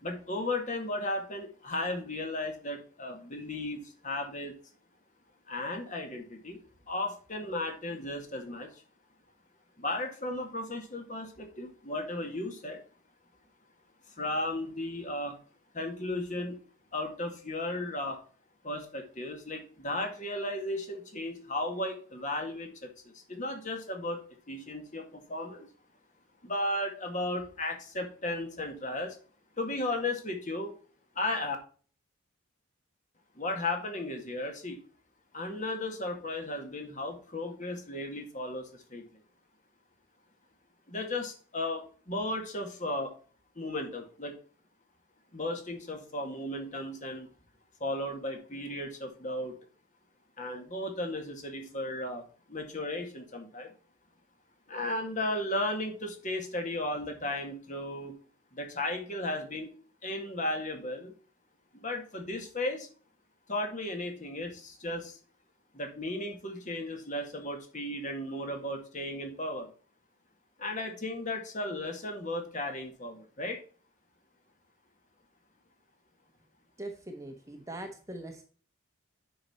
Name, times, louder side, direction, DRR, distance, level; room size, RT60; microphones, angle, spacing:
voice 1, 0.0-4.5 5.5-6.6 6.9-8.8 9.8-12.8 14.2-15.4 15.7-16.6 16.9-18.2 18.6-25.7 26.4-29.2 29.6-30.7 31.2-31.6 33.4-34.8 35.3-39.2 40.9-43.1 43.6-44.4 45.3-47.3 47.8-49.5 50.4-53.7 54.7-58.2 58.5-59.7 60.0-61.1 61.7-62.9 63.5-65.2 65.7-69.7 70.6-73.6, left 1 dB, 35° left, 4 dB, 1.9 m, -35 dB
voice 2, 76.8-78.4, right 1 dB, 15° right, 4 dB, 1.1 m, -41 dB
8.6 x 5.6 x 4.3 m, 0.40 s
head